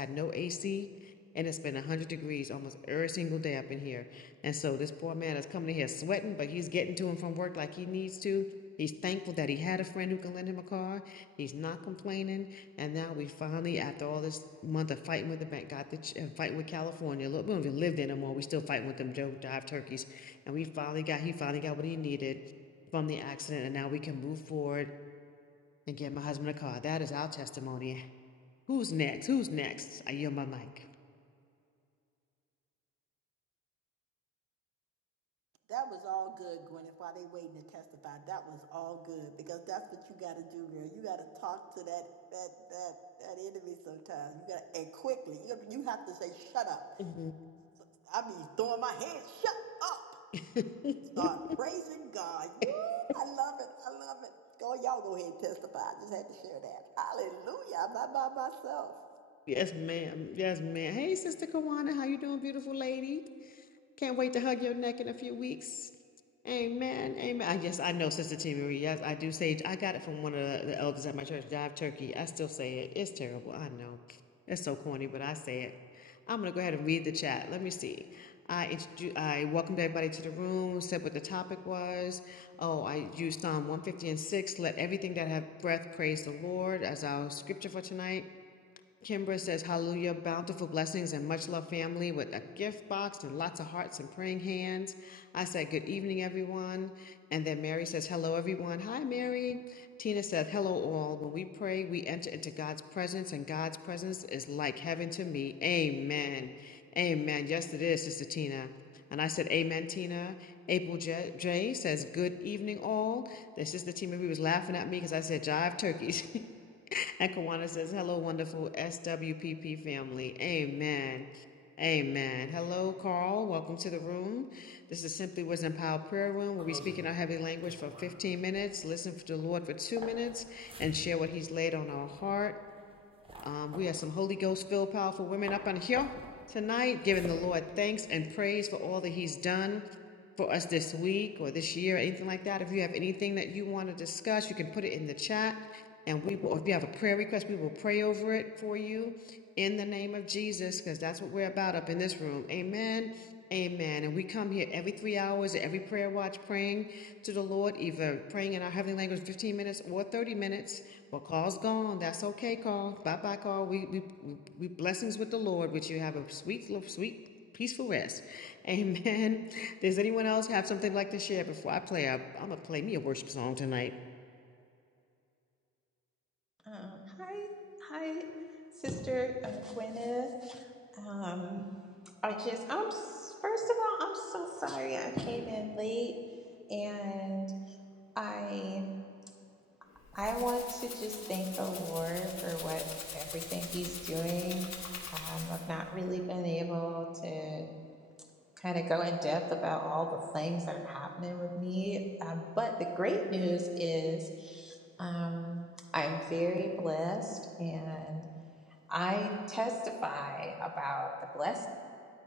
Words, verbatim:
I had no A C, and it's been one hundred degrees almost every single day up in here. And so this poor man is coming in here sweating, but he's getting to him from work like he needs to. He's thankful that he had a friend who can lend him a car. He's not complaining. And now we finally, after all this month of fighting with the bank, got the uh, fighting with California. Look, we don't even live there no more. We still fighting with them Joe Jive turkeys. And we finally got, he finally got what he needed from the accident. And now we can move forward and get my husband a car. That is our testimony. Who's next? Who's next? I yield my mic. That was all good, Gwyneth, while they waiting to testify. That was all good, because that's what you got to do, girl. You got to talk to that that that that enemy sometimes. You got and quickly. You you have to say, "Shut up." Mm-hmm. So I be throwing my hands. Shut up. Start praising God. Woo, I love it. I love it. Go, y'all go ahead and testify. I just had to share that. Hallelujah. I'm not by myself. Yes, ma'am. Yes, ma'am. Hey, Sister Kawana, how you doing, beautiful lady? Can't wait to hug your neck in a few weeks. Amen. Amen. I yes, I know, Sister T. Marie. Yes, I do say, I got it from one of the, the elders at my church, Jive Turkey. I still say it. It's terrible. I know. It's so corny, but I say it. I'm going to go ahead and read the chat. Let me see. I, I welcomed everybody to the room, said what the topic was. Oh, I used Psalm one fifty and six. Let everything that have breath praise the Lord as our scripture for tonight. Kimbra says, hallelujah, bountiful blessings and much love, family, with a gift box and lots of hearts and praying hands. I said, good evening, everyone. And then Mary says, hello, everyone. Hi, Mary. Tina said, hello, all. When we pray, we enter into God's presence, and God's presence is like heaven to me. Amen. Amen. Yes, it is, Sister Tina. And I said, amen, Tina. April J, J says, good evening, all. The Sister Tina Marie was laughing at me because I said, jive turkeys. And Kawana says, hello, wonderful S W P P family. Amen. Amen. Hello, Carl. Welcome to the room. This is Simply Wisdom Power Prayer Room, where we speak in our heavenly language for fifteen minutes, listen to the Lord for two minutes, and share what he's laid on our heart. Um, we have some Holy Ghost-filled, powerful women up on here tonight, giving the Lord thanks and praise for all that he's done for us this week or this year, or anything like that. If you have anything that you want to discuss, you can put it in the chat. And we will, if you have a prayer request, we will pray over it for you in the name of Jesus, because that's what we're about up in this room. Amen. Amen. And we come here every three hours, every prayer watch, praying to the Lord, either praying in our heavenly language fifteen minutes or thirty minutes. Well, Carl's gone. That's okay, Carl. Bye-bye, Carl. We, we, we blessings with the Lord, which you have a sweet, sweet, peaceful rest. Amen. Does anyone else have something like to share before I play? I, I'm going to play me a worship song tonight. Sister uh, Gwyneth, um, I just, I'm, first of all, I'm so sorry I came in late, and I, I want to just thank the Lord for what, everything he's doing. Um, I've not really been able to kind of go in depth about all the things that are happening with me, um, but the great news is um, I'm very blessed, and I testify about the blessing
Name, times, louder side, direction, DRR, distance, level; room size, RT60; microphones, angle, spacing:
voice 1, 0.0-8.5 8.8-22.4 22.9-24.9 25.9-28.1 28.7-30.9 47.0-47.3 50.3-51.3 59.5-63.6 64.0-65.9 66.4-74.2 74.5-88.2 89.0-108.7 109.1-116.4 116.9-121.4 121.8-132.6 133.5-136.1 136.5-139.9 140.4-167.2 167.5-173.9, left 7 dB, 30° left, 13 dB, 0.4 m, -35 dB
voice 2, 35.7-46.8 48.1-50.0 51.2-54.3 54.6-58.9, right 10 dB, 70° right, 13 dB, 0.5 m, -39 dB
sound 1, 126.5-135.2 135.5-138.4, right 1 dB, 20° right, 1.1 m, -48 dB
voice 3, 176.7-177.5 177.8-178.3 178.8-180.6 181.0-181.7 182.2-186.1 186.7-187.5 188.1-188.9 190.1-194.6 195.1-197.7 198.6-205.6 205.9-208.3 208.9-211.7, equal, ahead, 3 dB, 1.1 m, -35 dB
Rattle (instrument), 189.9-195.9, left 6 dB, 60° left, 1.2 m, -44 dB
10.0 x 8.6 x 3.4 m, 2.6 s
cardioid pair, 90°, 30 cm